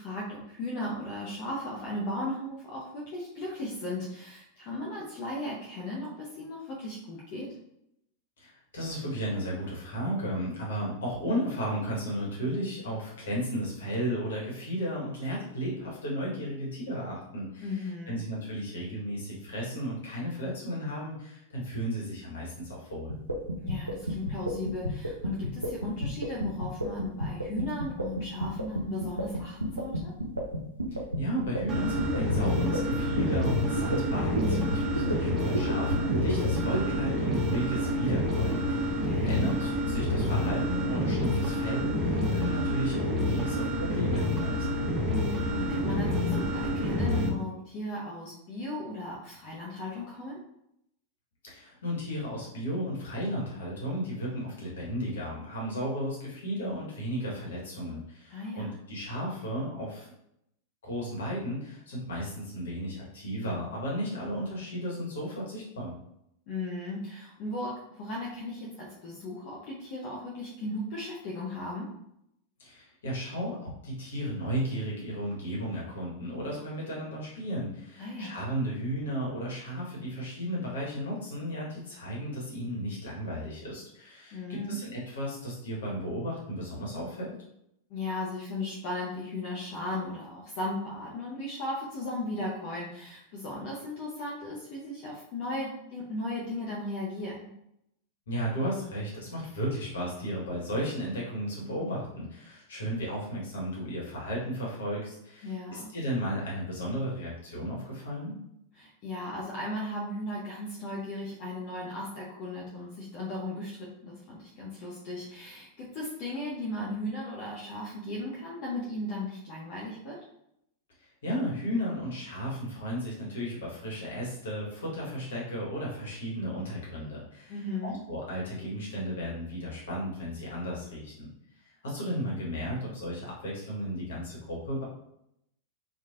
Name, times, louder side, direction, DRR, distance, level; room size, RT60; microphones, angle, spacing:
voice 1, 0.0-7.5 17.6-18.2 23.6-30.1 39.0-39.5 45.3-50.4 58.3-58.7 66.5-71.9 78.0-78.3 84.3-84.8 87.9-97.4 105.4-105.9 108.7-120.2 127.5-128.0, left 1 dB, 45° left, -4 dB, 0.6 m, -36 dB
voice 2, 8.4-23.1 31.2-43.0 43.3-44.8 51.4-60.1 60.8-65.9 72.6-87.3 98.3-108.4 121.0-127.6 127.8-131.3 131.8-134.8, equal, 60° left, -4 dB, 1.1 m, -34 dB
sound 1, 23.1-36.8, equal, 85° right, 0.4 m, -31 dB
sound 2, 31.7-47.3, equal, 30° right, 0.5 m, -28 dB
3.1 x 2.2 x 2.3 m, 0.78 s
figure-of-eight pair, 90°, 0 cm